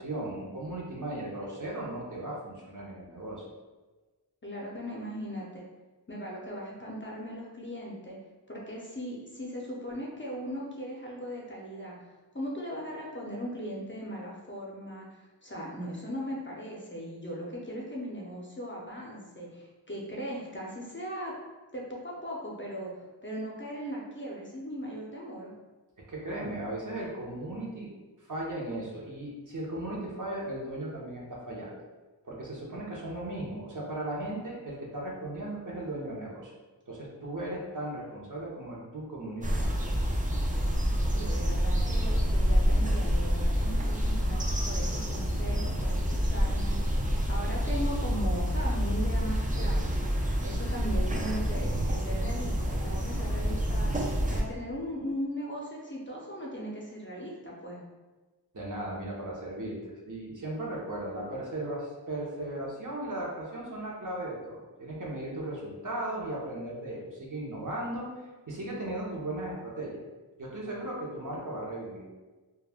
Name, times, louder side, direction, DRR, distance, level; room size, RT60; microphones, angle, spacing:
voice 1, 0.0-3.4 26.1-27.9 28.2-31.8 32.2-36.5 36.9-39.9 58.5-68.1 68.5-70.0 70.4-72.1, right 1 dB, 50° right, -4 dB, 0.8 m, -37 dB
voice 2, 4.4-5.6 6.1-8.2 8.5-12.1 12.3-21.3 21.7-25.5 41.1-46.9 47.3-49.9 50.4-53.9 54.3-57.8, equal, 30° left, -3 dB, 0.6 m, -38 dB
sound 1, 39.4-54.4, equal, 20° right, 0.4 m, -28 dB
2.3 x 2.1 x 3.4 m, 1.2 s
wide cardioid pair, 50°, 42 cm